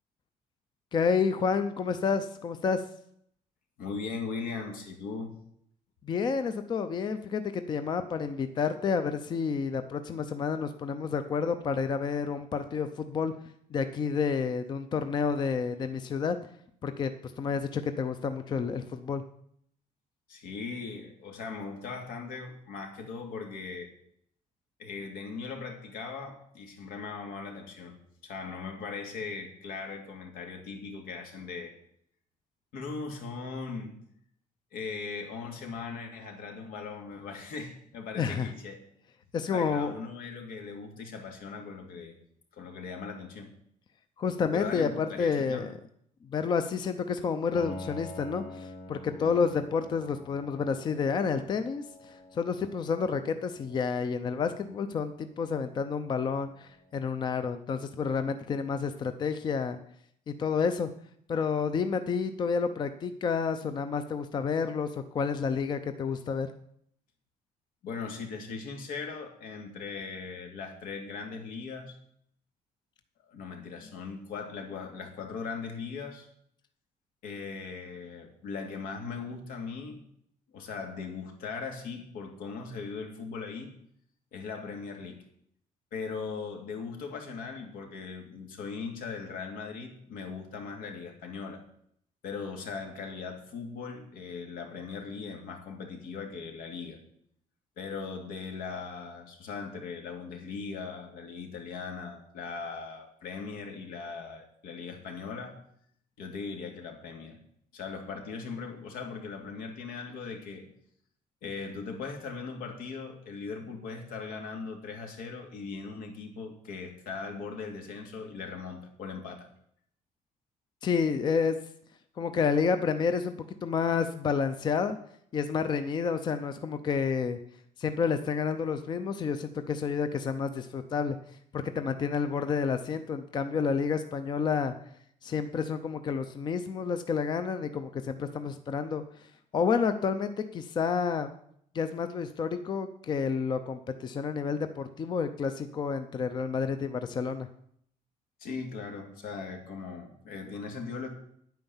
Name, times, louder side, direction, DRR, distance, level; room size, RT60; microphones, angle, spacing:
voice 1, 0.9-2.8 6.0-13.3 13.7-16.4 16.8-19.2 38.1-38.5 39.3-39.9 44.2-45.7 46.2-59.8 60.3-60.9 61.3-66.5 120.8-121.6 122.2-125.0 125.3-127.4 127.8-134.7 135.2-141.3 141.7-147.5, left 5 dB, 30° left, 10 dB, 0.6 m, -30 dB
voice 2, 3.8-5.3 20.3-23.9 24.8-28.0 28.2-31.7 32.7-33.9 34.7-38.8 39.5-42.2 42.5-43.5 44.5-45.7 67.8-72.0 73.3-76.3 77.2-80.0 80.5-83.7 84.3-85.2 85.9-91.6 92.2-97.0 97.8-105.6 106.2-107.4 107.7-110.7 111.4-119.5 148.4-151.1, left 5 dB, 85° left, 3 dB, 2.6 m, -39 dB
Piano, 47.5-57.1, left 2 dB, 50° left, 2.5 m, -47 dB
9.9 x 9.2 x 7.2 m, 0.68 s
cardioid pair, 175°, 14 cm